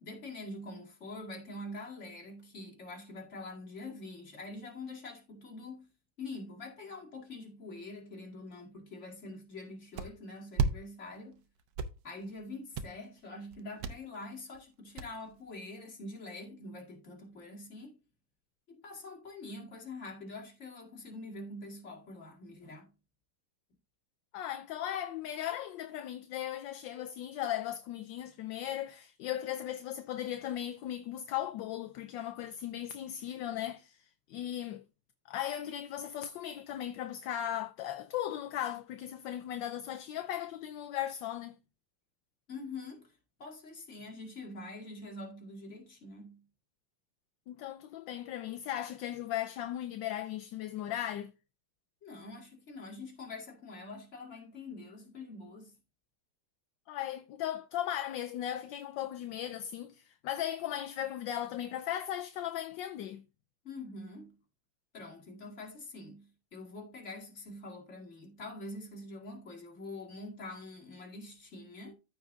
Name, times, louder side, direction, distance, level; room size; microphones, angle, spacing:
voice 1, 0.0-5.9 6.2-11.4 12.0-18.0 18.7-22.9 42.5-43.1 43.4-46.4 52.0-55.7 63.6-64.3 64.9-71.9, left 2 dB, 35° left, 2.5 m, -45 dB
sound 1, 9.9-10.1 10.6-10.7 11.1-11.3 11.6-12.4 12.7-13.0 13.5-13.9 14.2-14.3 14.5-14.6 15.0-15.5, right 5 dB, 75° right, 1.6 m, -32 dB
voice 2, 24.3-34.8 35.3-41.6 47.5-51.3 56.9-63.2, left 11 dB, 70° left, 1.2 m, -37 dB
14.0 x 4.8 x 2.7 m
omnidirectional pair, 2.3 m